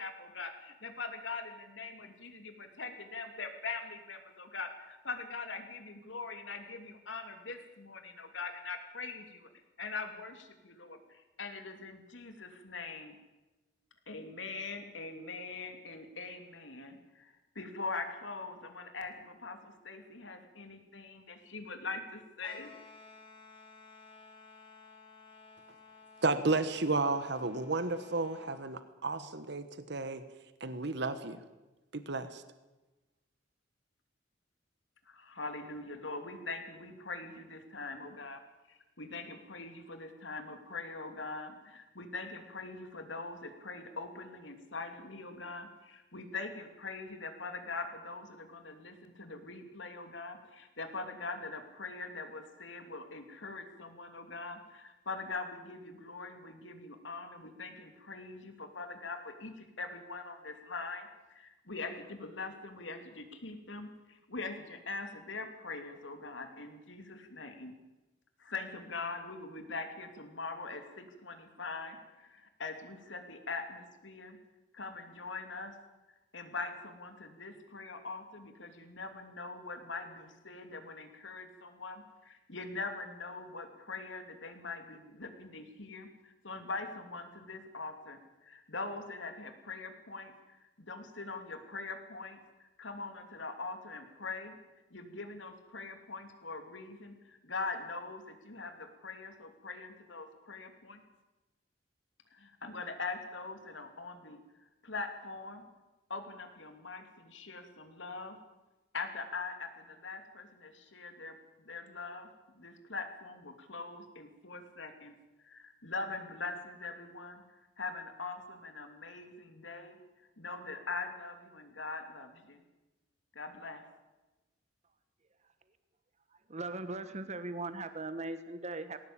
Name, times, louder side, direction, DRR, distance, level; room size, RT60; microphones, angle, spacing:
voice 1, 0.0-9.5 9.8-13.1 14.1-22.7 35.1-38.4 38.7-67.7 68.4-74.4 74.7-75.7 76.3-94.6 94.9-101.0 102.3-104.4 104.8-105.7 106.1-108.4 108.9-112.3 112.5-115.1 115.4-117.4 117.8-120.0 120.4-122.6 123.3-123.9, left 3 dB, 80° left, 7 dB, 3.0 m, -42 dB
sound 1, 22.4-28.6, left 4 dB, 30° left, 2.7 m, -55 dB
voice 2, 26.2-30.2 30.6-31.4 31.9-32.4, right 3 dB, 65° right, 11 dB, 1.3 m, -32 dB
voice 3, 126.5-129.0, right 2 dB, 35° right, 11 dB, 1.3 m, -39 dB
19.5 x 17.5 x 8.8 m, 1.1 s
head